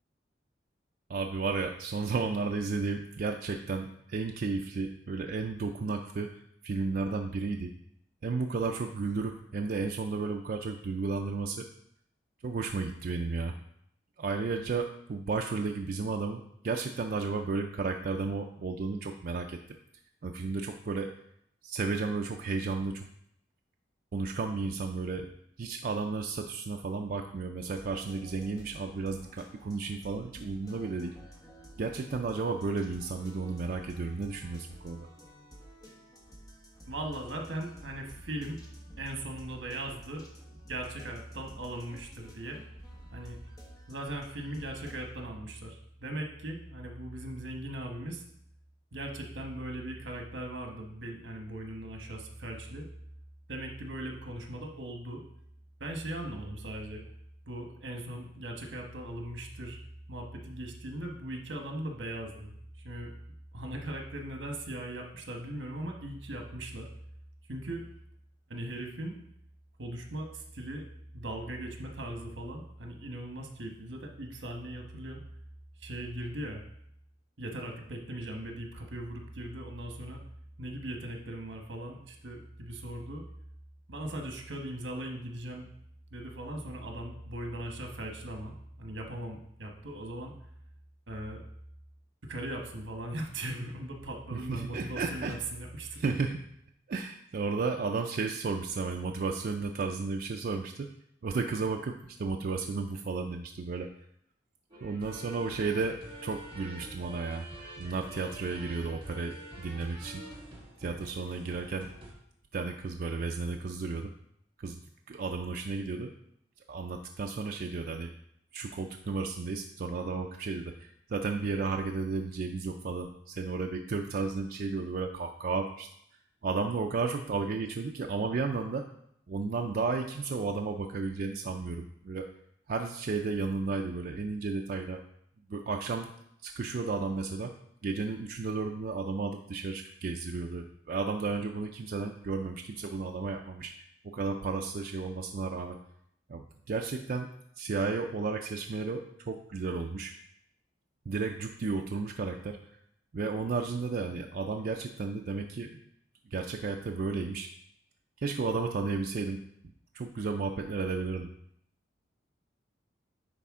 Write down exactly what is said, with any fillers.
Abi var ya, son zamanlarda izlediğim gerçekten en keyifli, böyle en dokunaklı filmlerden biriydi. Hem bu kadar çok güldürüp hem de en sonunda böyle bu kadar çok duygulandırması çok hoşuma gitti benim ya. Ayrıca bu başroldeki bizim adamın gerçekten de acaba böyle bir karakterde mi olduğunu çok merak ettim. Yani filmde çok böyle sevecen, böyle çok heyecanlı, çok konuşkan bir insan, böyle hiç adamların statüsüne falan bakmıyor. Mesela karşındaki zenginmiş, abi biraz dikkatli konuşayım falan, hiç umurunda bile değil. Gerçekten de acaba böyle bir insan mıydı, onu merak ediyorum. Ne düşünüyorsun bu konuda? Valla zaten hani film en sonunda da yazdı, gerçek hayattan alınmıştır diye. Hani zaten filmi gerçek hayattan almışlar. Demek ki hani bu bizim zengin abimiz gerçekten böyle bir karakter vardı. Yani boynundan aşağısı felçli. Demek ki böyle bir konuşmada oldu. Ben şeyi anlamadım sadece. Bu en son gerçek hayattan alınmıştır muhabbeti geçtiğinde bu iki adam da beyazdı. Şimdi ana karakteri neden siyahi yapmışlar bilmiyorum ama iyi ki yapmışlar. Çünkü hani herifin konuşma stili, dalga geçme tarzı falan hani inanılmaz keyifli. Zaten ilk sahneyi hatırlıyorum. Şeye girdi ya, yeter artık beklemeyeceğim be deyip kapıya vurup girdi. Ondan sonra ne gibi yeteneklerim var falan işte gibi sordu. Bana sadece şu kağıdı imzalayın gideceğim dedi falan. Sonra adam boyundan aşağı felçli ama hani yapamam yaptı. O zaman e, yukarı yapsın falan yaptı. Onda patladım ben, motivasyon yapsın yapmıştı. Orada adam şey sormuş sana, motivasyon ne tarzında bir şey sormuştu. O da kıza bakıp işte motivasyonun bu falan demişti böyle. Ondan sonra o şeyde çok gülmüştüm ona ya. Bunlar tiyatroya giriyordu opera dinlemek için. Tiyatro salonuna girerken bir tane kız böyle veznede kız duruyordu. Kız adamın hoşuna gidiyordu. Anlattıktan sonra şey diyordu, hani şu koltuk numarasındayız. Sonra adam bakıp şey dedi. Zaten bir yere hareket edebileceğimiz yok falan. Seni oraya bekliyorum tarzında bir şey diyordu. Böyle kahkaha atmıştı. Adamla o kadar çok dalga geçiyordu ki, ama bir yandan da ondan daha iyi kimse o adama bakabileceğini sanmıyorum. Böyle her şeyde yanındaydı, böyle en ince detayla. Böyle akşam sıkışıyordu adam mesela. Gecenin üçünde dördünde adamı alıp dışarı çıkıp gezdiriyordu. Ve adam daha önce bunu kimseden görmemiş. Kimse bunu adama yapmamış. O kadar parası şey olmasına rağmen. Ya gerçekten siyahi olarak seçmeleri çok güzel olmuş. Direkt cuk diye oturmuş karakter. Ve onun haricinde de yani adam gerçekten de demek ki gerçek hayatta böyleymiş. Keşke o adamı tanıyabilseydim. Çok güzel muhabbetler edebilirdim.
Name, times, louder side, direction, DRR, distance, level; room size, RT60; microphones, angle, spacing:
voice 1, 1.1-7.7 8.2-11.7 12.4-13.5 14.2-19.8 20.2-21.1 21.6-23.1 24.1-25.3 25.6-31.1 31.8-35.1 94.3-95.4 96.0-96.5 96.9-100.9 101.2-103.9 104.8-107.5 107.8-110.2 110.8-111.9 112.5-114.1 114.6-114.8 115.1-116.1 116.7-118.1 118.5-125.9 126.4-128.9 129.3-132.3 132.7-135.0 135.5-136.1 136.4-137.5 137.8-145.8 146.3-147.3 147.6-150.1 151.1-152.6 153.1-155.8 156.3-157.5 158.2-159.4 159.9-161.3, right 4 dB, 50° right, 3 dB, 0.4 m, -33 dB
sound 1, 27.6-45.1, equal, 20° left, 1.2 m, -53 dB
voice 2, 36.9-38.6 39.0-40.3 40.7-42.6 43.1-43.4 43.9-48.2 48.9-52.9 53.5-55.2 55.8-57.0 57.5-59.8 60.1-63.1 63.5-66.9 67.5-67.8 68.5-69.1 69.8-70.9 71.1-75.2 75.8-76.6 77.4-80.2 80.6-83.2 83.9-85.7 86.1-90.3 91.1-91.4 92.2-96.0, right 1 dB, 80° right, 3 dB, 1.2 m, -39 dB
sound 2, 104.7-112.1, right 1 dB, 30° right, 2.0 m, -46 dB
9.9 x 4.2 x 3.6 m, 0.72 s
head